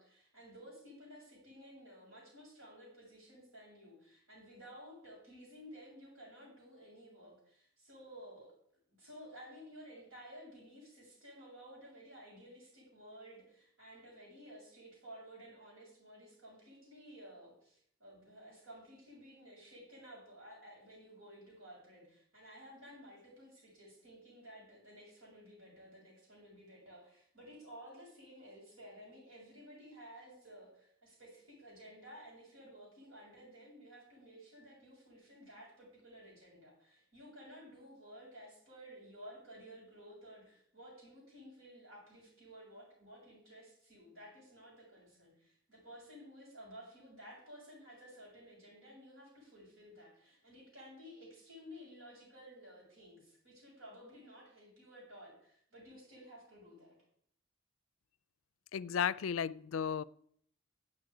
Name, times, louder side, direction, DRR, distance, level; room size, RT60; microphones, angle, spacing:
voice 1, 0.0-8.5 8.9-57.0, equal, 90° right, -8 dB, 6.6 m, -54 dB
voice 2, 58.7-60.0, left 7 dB, 90° left, 20 dB, 0.4 m, -34 dB
8.7 x 7.8 x 8.9 m, 0.66 s
head